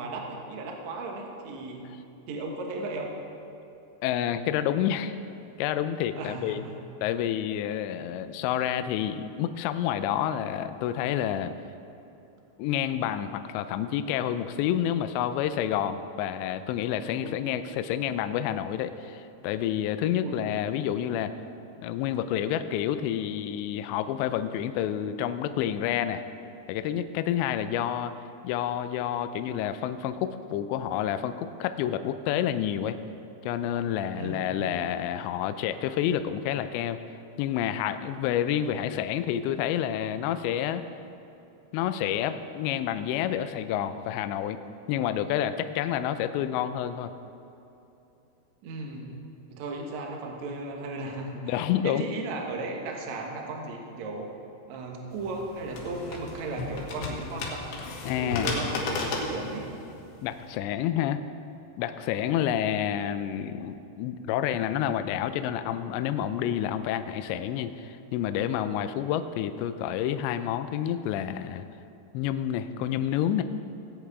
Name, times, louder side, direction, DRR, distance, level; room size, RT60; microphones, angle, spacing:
voice 1, 0.0-1.8 2.3-3.2 6.1-6.7 17.2-17.3 20.2-20.4 34.1-34.5 48.6-49.1 49.5-54.3 54.7-57.7 58.1-59.6, right 2 dB, 85° right, 1 dB, 1.6 m, -36 dB
voice 2, 4.0-5.2 5.6-6.6 7.0-11.5 12.6-21.4 21.8-26.2 26.7-28.1 28.4-33.0 33.4-37.0 37.4-40.8 41.7-44.6 44.9-47.1 51.4-52.1 58.0-58.5 60.2-61.2 61.8-71.7 72.1-73.4, left 10 dB, 85° left, 10 dB, 2.6 m, -29 dB
sound 1, 55.1-60.5, left 3 dB, 65° left, 3.0 m, -35 dB
17.0 x 8.6 x 4.8 m, 2.8 s
omnidirectional pair, 5.5 m